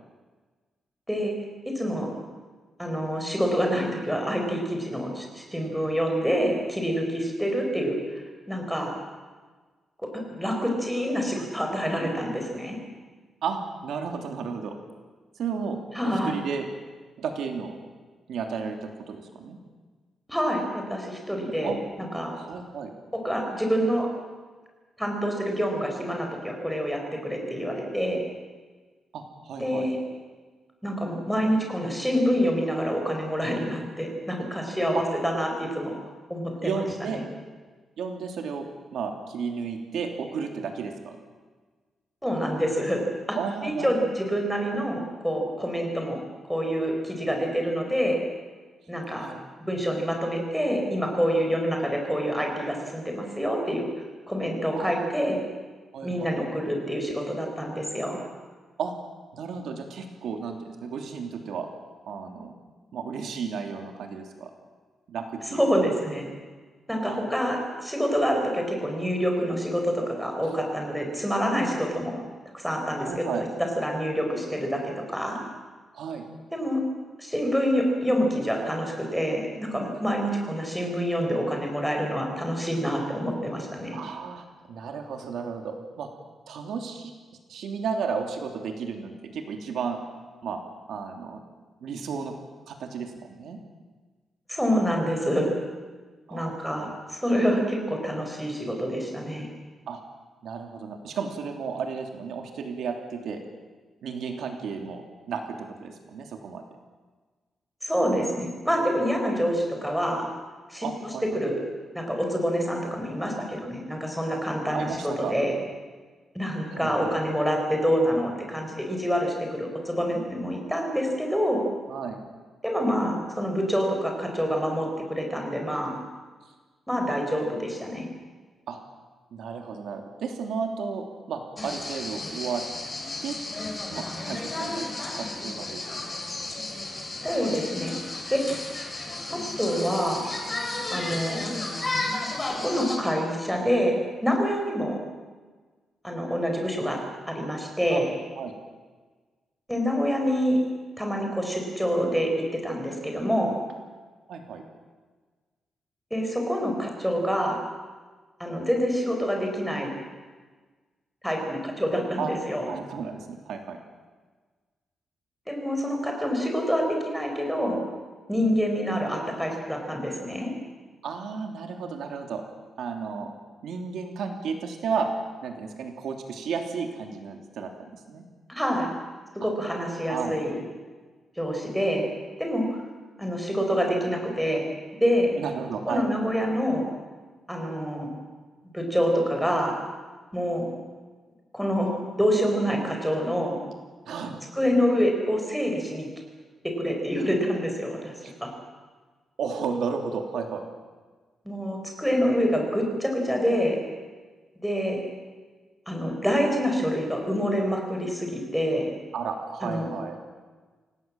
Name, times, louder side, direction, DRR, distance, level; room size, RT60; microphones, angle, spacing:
voice 1, 1.7-2.1 2.8-8.9 10.4-12.8 15.9-16.3 20.3-22.4 23.1-24.1 25.0-28.2 29.6-30.0 30.8-35.9 36.3-36.8 42.2-43.0 43.3-46.2 46.5-48.2 48.9-49.3 49.7-53.9 54.3-55.4 56.0-58.2 65.5-66.3 66.9-72.2 72.5-73.4 73.8-75.4 76.5-76.8 77.2-84.0 94.5-95.5 96.3-99.5 107.8-110.3 110.7-110.9 111.3-111.6 111.9-115.6 116.3-121.6 122.6-126.0 126.9-128.0 137.2-138.0 138.3-138.4 139.3-140.2 140.9-141.5 142.6-145.0 146.0-147.0 147.3-148.1 149.7-150.6 151.0-153.6 156.1-157.6 158.4-159.9 161.2-162.6 165.5-167.8 168.3-170.5 178.5-178.9 179.3-180.6 181.4-182.1 182.4-182.8 183.2-184.6 185.0-185.4 185.9-186.9 187.5-188.1 188.7-189.8 190.3-190.7 191.5-193.6 194.5-196.1 196.6-198.1 198.4-198.5 201.4-203.8 204.6-205.0 205.9-208.8 209.6-209.9, equal, ahead, 1 dB, 4.9 m, -27 dB
voice 2, 13.4-14.8 15.4-16.7 17.2-17.8 18.3-19.6 21.6-21.8 22.4-22.9 29.1-29.9 34.9-35.0 36.6-37.2 38.0-38.7 38.9-41.2 43.4-43.9 49.1-49.4 54.7-54.9 55.9-56.3 58.8-58.9 59.3-61.7 62.1-62.5 62.9-64.5 65.1-65.6 67.1-67.2 73.0-73.4 75.9-76.3 83.9-86.1 86.5-87.1 87.5-90.0 90.4-90.6 90.9-91.4 91.8-92.4 92.7-93.6 96.3-96.9 99.9-100.0 100.4-103.4 104.0-106.6 110.8-111.3 114.7-115.4 116.7-117.1 121.9-122.2 128.7-128.8 129.3-132.6 133.2-133.4 133.9-134.8 135.2-136.1 147.9-148.0 148.4-148.5 154.3-154.6 162.2-162.3 162.7-163.8 171.0-172.4 172.8-173.3 173.6-175.1 175.4-178.2 179.4-179.5 180.1-180.4 185.4-186.1 194.0-194.4 198.2-198.3 199.4-200.6 209.1-210.2, right 6 dB, 75° right, 3 dB, 3.0 m, -33 dB
sound 1, 131.6-143.0, left 2 dB, 25° left, 4.5 m, -33 dB
27.0 x 18.5 x 7.6 m, 1.4 s
wide cardioid pair, 160°, 0 cm